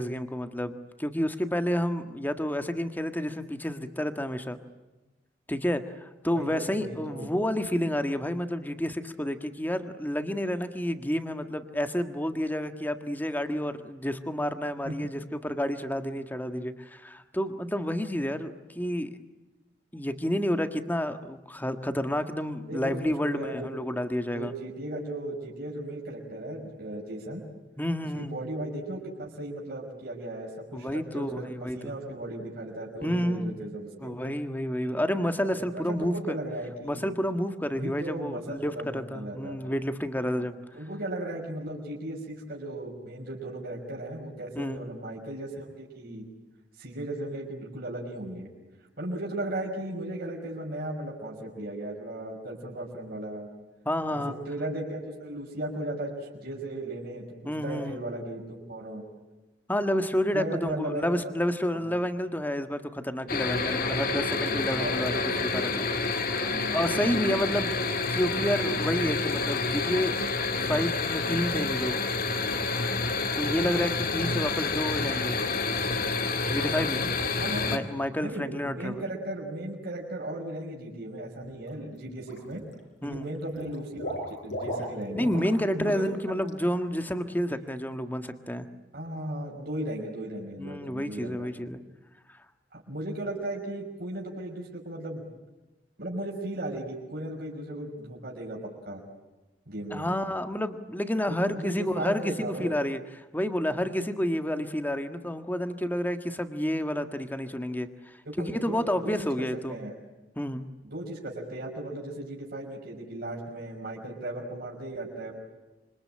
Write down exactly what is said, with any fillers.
इस गेम को, मतलब क्योंकि उसके पहले हम या तो ऐसे गेम खेले थे जिसमें पीछे से दिखता रहता है हमेशा, ठीक है। तो वैसा ही वो वाली फीलिंग आ रही है भाई, मतलब जी टी ए सिक्स को देख के कि यार लग ही नहीं रहा ना कि ये गेम है। मतलब ऐसे बोल दिया जाएगा कि आप लीजिए गाड़ी और जिसको मारना है मारिए, जिसके ऊपर गाड़ी चढ़ा देनी है चढ़ा दीजिए। तो मतलब वही चीज़ यार कि यकीन ही नहीं हो रहा कितना ख- खतरनाक एकदम नहीं लाइवली वर्ल्ड में हम लोग को डाल दिया जाएगा। जीटीए का जो जीटीए जो मेन करेक्टर है जेसन, हम्म हम्म उसकी बॉडी हम्म। भाई देखियो कितना सही मतलब किया गया है, सब कुछ वही तो, स्ट्रक्चर उसका वही कितना वही सही तो। है, उसकी बॉडी भी दिखा देता है दो दो जो थे सब हम्म, उसके। वही वही वही, अरे मसल असल पूरा अच्छा मूव तुमको क्या कर, लग रहा है कि, मसल पूरा मूव कर रही थी वही भाई जब तो वो मसल लिफ्ट पूरा कर रहा मूव था, करने लग रहा था। वेट लिफ्टिंग कर रहा था जब। तुमको क्या लग रहा है कि मतलब जीटीए सिक्स का जो मेन जो दोनों कैरेक्टर हैं वो कैसे होंगे, मतलब हम्म। माइकल जैसे होंगे कि सीजे जैसे होंगे कि बिल्कुल अलग ही होंगे। मतलब मुझे तो लग रहा है कि, मुझे क्या लगता है इस बार नया मतलब कॉन्सेप्ट लिया गया है थोड़ा गर्लफ्रेंड बॉयफ्रेंड वाला। हाँ हाँ जैसे हाँ। ट्रेलर देखते हैं तो उसमें लूसिया को जाता है जेल से लेने, तो हम्म पूछता है जेल वाला कि हम्म। तुम कौन हो। हाँ लव स्टोरी मुझे टाइप का लगता है तुमको, थोड़ा लव अलग। लव स्टोरी लव एंगल तो है इस बार तो खतरनाक ही लव एंगल, मतलब हर दस सेकंड पे लव एंगल वाला कुछ दिखा रहता है। और सही भी है मतलब, क्योंकि यार वही है कि मतलब जीटीए फाइव में तीन थे ये लोग, तो ये लग रहा है कि तीन से वापस दो हो जाएंगे जीटी फाइव हाँ में, माइकल नहीं फ्रैंकलिन और main Trevor. Character main character और भी रहेंगे जीटीए में, ऐसा नहीं है जीटीए सिक्स में, लेकिन मेन तो हम्म। अपने लूसी और जे- जेसन ही नहीं, रहेंगे। मेन कैरेक्टर एज इन की मतलब जो हम जिससे हम लोग खेल सकते हैं, जो हम लोग बन सकते हैं। हाँ हाँ हाँ, दो ही रहेंगे, दो ही रहेंगे इस बार हम्म, तो, वही मुझे चीज़ है लगता वही है। चीज़ है। हाँ, मुझे क्यों लगता है कि कोई ना तो कोई एक दूसरे को मतलब मतलब मुझे फील आ रही है कि कोई ना तो कोई एक दूसरे को धोखा देगा पक्का गेम में। हाँ मतलब लेकिन क्योंकि हर किसी को, जीटीए सिक्स हर आने के किसी को फील आ रही है, वही बोला हर किसी को ये वाली फील आ रही है ना, तो हमको पता नहीं क्यों लग रहा है कि सब ये वाला तरीका नहीं चुनेंगे, देखो क्योंकि ये तो दो बहुत दो ऑब्वियस हो चीज गया कर है तो। सकते हैं, हम्म दो चीज कर सकते हैं, या तो मतलब जैसे जीटी फाइव में किए थे कि लास्ट में माइकल ट्रेवर को मार दे, या ट्रेव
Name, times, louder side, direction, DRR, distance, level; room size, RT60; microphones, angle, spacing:
voice 1, 0.0-4.6 5.5-19.2 19.9-24.5 27.8-28.3 30.7-31.9 33.0-33.6 34.0-36.4 36.8-40.6 44.6-44.8 53.9-54.3 57.4-58.0 59.7-70.2 70.7-72.0 73.3-75.4 76.4-77.1 77.7-79.0 83.0-83.3 85.1-88.7 90.6-91.8 99.9-102.3 102.6-103.0 103.3-107.9 108.4-109.8 110.4-110.7, equal, 10° left, 8 dB, 1.6 m, -30 dB
voice 2, 6.3-7.3 14.8-15.0 22.7-23.7 24.3-27.4 28.2-34.2 35.5-37.1 37.7-39.6 40.4-40.5 40.7-46.3 46.8-48.5 49.0-53.5 54.1-59.0 60.3-61.3 61.7-62.0 63.8-65.3 66.3-67.4 73.4-73.5 77.4-77.9 78.2-82.6 83.0-85.3 85.7-86.1 86.6-86.7 87.4-87.5 88.9-91.5 92.7-95.3 96.0-99.0 99.7-100.1 101.3-102.8 108.3-109.2 109.7-109.9 110.8-115.3, right 1 dB, 55° right, -1 dB, 5.4 m, -36 dB
sound 1, 63.3-77.8, left 3 dB, 50° left, 2.2 m, -28 dB
Water / Liquid, 81.4-81.7 82.1-82.7 83.0-85.6 85.8-86.1 86.4-86.5, equal, 70° left, 6.8 m, -37 dB
27.0 x 25.0 x 8.8 m, 1.1 s
head